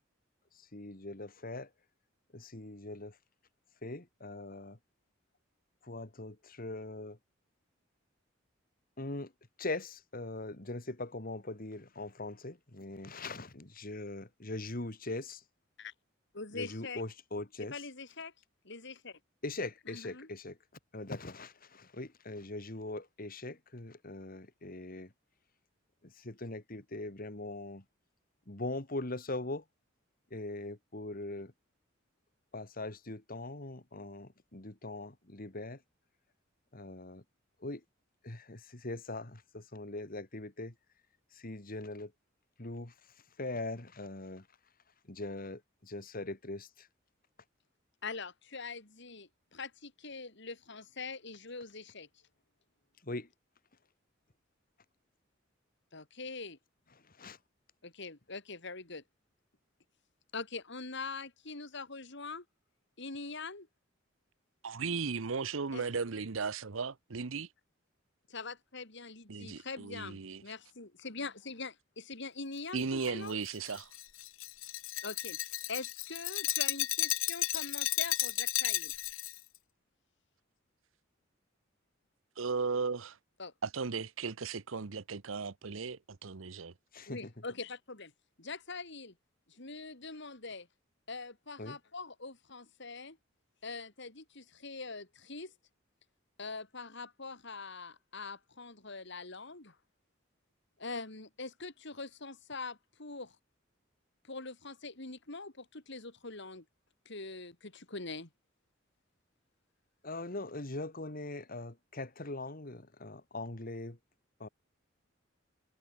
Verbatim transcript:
Si je le fais, si je le fais, euh, quoi d'autre? euh, Hmm, chess, euh, je ne sais pas comment on peut dire en français, mais je, je joue au chess. Aux Je joue au, échecs. au C'est pas chess. les échecs? Les échecs. Échec, échec, Mhm. échec. Euh, d'accord. Oui, euh, je joue au échec euh, et c'est une activité vraiment bonne pour le cerveau et pour euh, passage du temps, euh, du temps libre. Euh, oui, c'est c'est ça. Ce sont les activités. Si je ne le plus faire, euh, je, je serai triste. Alors, tu as dit pratiquer le français et jouer aux échecs. Oui, Ok. Ok, ok, very good. Ok, on a qui nous a rejoint? Inian, Oui, bonjour est-ce Madame Linda, ça va? Lindy? ça va très bien, Lydie, Lydie, très bien, oui. merci. C'est bien, c'est bien, et c'est bien Inian ton Inian, prénom? oui, c'est ça. Ok. Est-ce que tu as une question, commentaire pour Jacques Saïd? Euh, Oh, attendez quelques secondes, il y a quelqu'un appelé. Attendez, je... oui, ok, pas de problème. Jacques Saïd, je me demandais, euh, par oui. rapport au français, euh, tu as dit que tu serais euh, triste euh, par rapport à, à apprendre la langue. Euh, Est-ce que tu ressens ça pour, pour le français uniquement ou pour toutes les autres langues que, que tu connais? Euh, non, je connais euh, quatre langues, euh, anglais, euh,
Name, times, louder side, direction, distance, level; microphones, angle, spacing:
voice 1, 0.7-1.7 2.3-3.1 3.8-4.8 5.8-7.2 9.0-9.3 9.6-15.4 16.5-17.7 19.4-20.6 20.9-25.1 26.2-27.8 28.5-29.6 30.3-31.5 32.5-35.8 36.7-37.2 37.6-37.8 38.2-40.7 41.4-42.1 42.6-42.9 43.4-44.4 45.1-46.7 53.0-53.3 57.2-57.4 86.9-87.2 91.6-91.8 110.0-114.0 114.4-114.5, left 2 dB, 45° left, 2.3 m, -41 dB
voice 2, 16.3-17.0 17.7-18.3 18.6-19.2 19.9-20.3 48.0-52.1 55.9-56.6 57.8-59.0 60.3-62.4 63.0-63.7 65.7-65.8 68.3-73.4 75.0-75.4 75.7-78.9 83.4-83.5 87.1-88.1 88.4-89.1 89.6-90.7 91.1-93.2 93.6-95.5 96.4-99.7 100.8-103.3 104.3-106.6 107.0-108.3, left 4 dB, 60° left, 3.3 m, -43 dB
voice 3, 64.6-67.5 69.3-70.4 72.7-73.9 82.4-83.2 83.6-86.7, right 4 dB, 85° right, 0.9 m, -36 dB
Glass, 73.0-79.4, left 15 dB, 80° left, 1.3 m, -34 dB
head